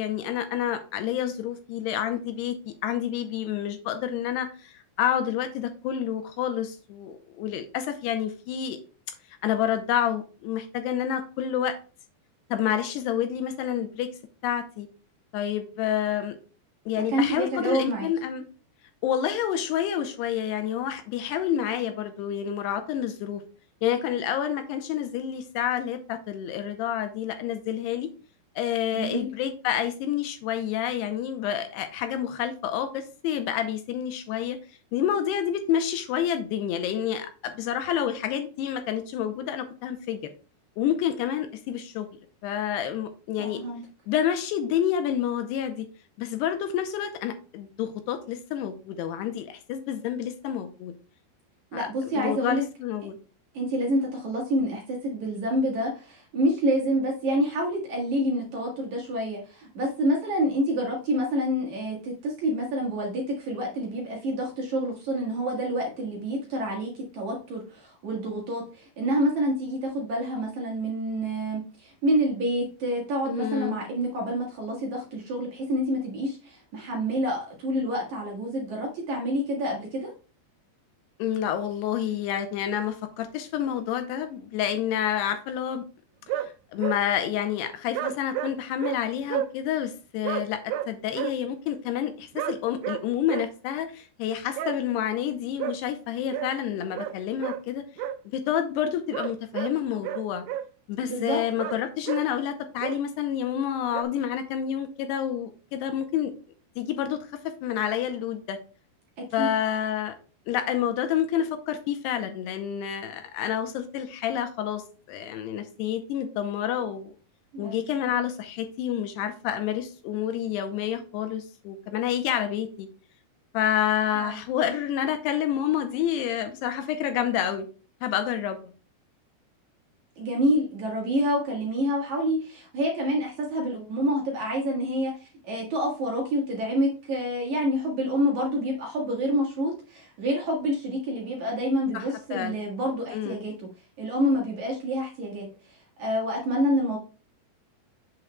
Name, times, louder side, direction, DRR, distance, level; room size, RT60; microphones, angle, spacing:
voice 1, 0.0-8.8 9.4-11.8 12.5-14.1 14.4-14.9 15.3-16.4 16.9-18.4 19.0-23.4 23.8-28.1 28.6-34.6 34.9-40.2 40.8-42.1 42.4-43.6 44.1-45.9 46.2-50.9 51.7-53.2 73.2-73.8 81.2-85.9 86.4-97.8 98.3-100.4 100.9-106.3 106.8-108.6 109.3-110.2 110.5-117.2 117.6-122.9 123.5-127.7 128.0-128.6 141.9-142.0 142.3-142.6 143.1-143.4, left 10 dB, 80° left, 7 dB, 2.7 m, -28 dB
voice 2, 17.1-18.1 28.9-29.3 43.4-43.8 51.7-52.6 53.5-80.1 101.1-101.4 109.2-109.5 117.5-117.7 124.2-124.3 130.2-143.5 144.0-147.0, equal, 55° right, -2 dB, 2.4 m, -28 dB
sound 1, 86.3-86.5 86.8-87.0 87.9-88.5 88.8-89.0 89.3-89.5 90.2-91.3 92.3-92.6 92.8-93.0 93.3-93.5 94.6-94.8 95.6-95.8 96.3-96.5 96.9-97.1 97.4-97.6 98.0-98.2 99.1-99.7 100.0-100.6 101.6-101.8 102.0-102.2 102.8-103.0 103.9-104.0, right 11 dB, 80° right, 2.5 m, -30 dB
8.1 x 7.2 x 2.3 m, 0.36 s
omnidirectional pair, 4.9 m